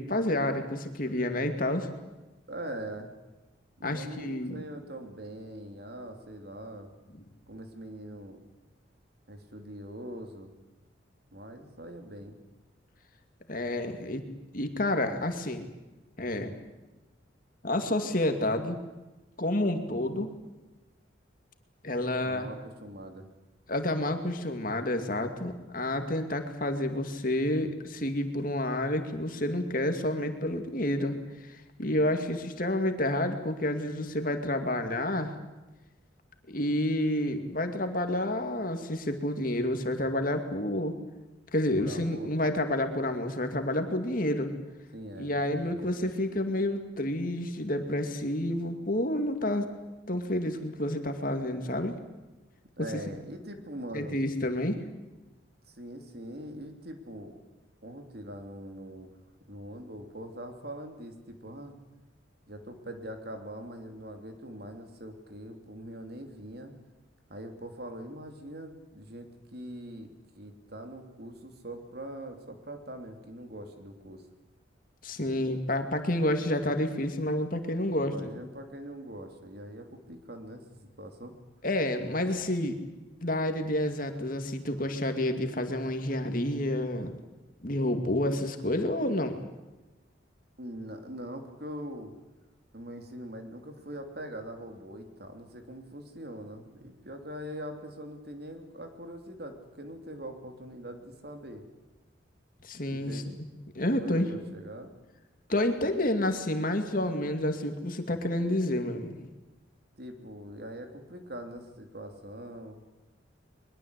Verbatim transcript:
fazer a área que você queria, né, e tal. É, Acho não, não que, sei eu tão bem, ah, sei lá, como esse menino é estudioso, mas saiu bem. é, e, e, cara, assim, é, a sociedade como um todo, Tá mal ela acostumada. ela está mal acostumada, exato, a tentar fazer você seguir por uma área que você não quer somente pelo dinheiro. E eu acho isso extremamente errado, porque às vezes você vai trabalhar e vai trabalhar sem ser por dinheiro, você vai trabalhar por. Quer dizer, Por você não amor. vai trabalhar por amor, você vai trabalhar por dinheiro. Sim, E é. aí meio que você fica meio triste, depressivo, por não estar tão feliz com o que você está fazendo, sabe? Você se- É, e tipo, sente mano, isso também? sim, sim, e tipo, ontem lá no, no ônibus, o povo tava falando disso, tipo, ah, já tô perto de acabar, mas eu não aguento mais, não sei o que, o povo meu nem vinha. Aí o povo falou, imagina gente que, que tá no curso só pra, só pra tá mesmo, que não gosta do curso. Sim, para quem gosta já tá difícil, mas para quem não gosta. Imagina pra quem não gosta, e aí é complicado nessa situação. É, mas assim, da área de exatas, assim, tu gostaria de fazer uma engenharia de robô, essas coisas, ou não? Não, não, porque eu, no meu ensino médio nunca fui apegado a robô e tal, não sei como funciona. E pior que aí a pessoa não tem nem a curiosidade, porque não teve a oportunidade de saber. Sim, Entende? sim. Eu tô, Onde eu quero en- chegar? tô entendendo, assim, mais ou menos assim, o que você tá querendo dizer, meu irmão. Tipo, e aí é complicado nessa situação.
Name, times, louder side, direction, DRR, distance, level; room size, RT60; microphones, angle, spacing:
voice 1, 0.0-1.9 3.8-4.6 13.5-14.2 14.5-15.7 16.2-16.5 17.6-18.8 19.4-20.3 21.8-22.5 23.7-31.2 31.5-35.3 36.5-41.0 41.5-44.5 45.1-49.7 50.1-52.0 52.8-53.0 53.9-54.8 75.0-78.1 81.6-82.8 83.2-87.2 87.6-89.4 102.6-103.4 103.7-104.3 105.5-109.2, left 1 dB, 45° left, 6 dB, 2.5 m, -29 dB
voice 2, 2.5-3.1 3.8-6.9 7.5-8.4 9.3-10.5 11.3-12.4 22.2-23.2 41.8-42.3 44.9-46.1 52.8-54.2 55.7-57.4 57.8-59.1 59.5-61.8 62.5-66.7 67.3-70.1 70.3-74.2 77.9-81.3 90.6-92.1 92.7-101.6 102.9-103.4 103.9-104.9 110.0-112.8, right 1 dB, 50° right, 5 dB, 3.1 m, -42 dB
22.5 x 22.5 x 8.3 m, 1.1 s
head